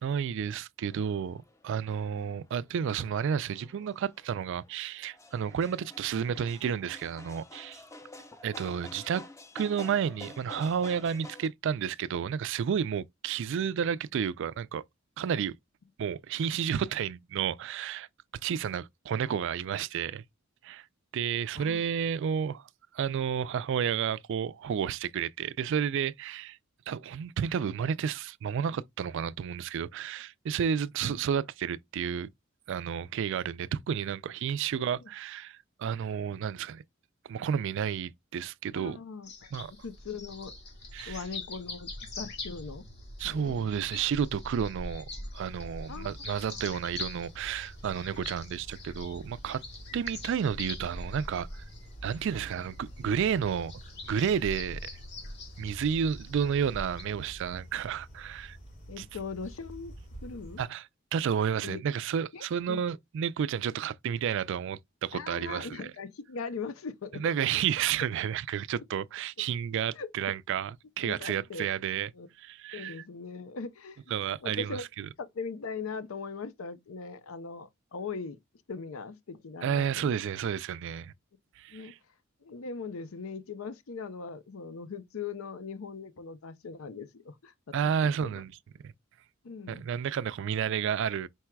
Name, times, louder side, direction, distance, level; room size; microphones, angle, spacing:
voice 1, 0.0-7.8 8.4-9.2 9.5-14.8 15.2-15.5 16.0-18.1 18.4-20.2 20.6-20.9 21.1-22.6 22.9-26.6 26.9-32.3 32.7-36.8 37.3-39.0 39.5-39.7 40.9-41.2 43.2-45.1 45.3-49.6 49.9-51.6 52.0-53.7 54.1-54.9 55.6-58.6 59.0-59.1 60.6-60.9 61.1-65.8 67.1-72.1 72.4-73.0 74.1-75.1 79.6-81.1 81.6-81.9 87.7-88.5 88.8-88.9 89.7-91.3, right 7 dB, 60° right, 0.3 m, -31 dB
sound 1, 0.9-11.5, left 1 dB, 15° left, 0.6 m, -50 dB
voice 2, 38.7-40.5 41.1-41.9 42.2-42.8 43.2-43.7 45.9-46.1 46.5-46.6 58.9-59.9 60.2-60.6 61.6-61.8 62.3-62.8 65.1-67.2 70.0-70.1 71.0-71.7 72.1-72.3 72.7-74.0 74.4-74.9 75.2-78.4 78.7-80.2 81.7-81.9 82.4-88.4 89.4-89.8, left 4 dB, 80° left, 0.6 m, -40 dB
sound 2, 39.2-57.0, left 2 dB, 55° left, 1.7 m, -43 dB
sound 3, 45.5-60.6, equal, 40° left, 2.8 m, -49 dB
4.6 x 4.5 x 2.2 m
head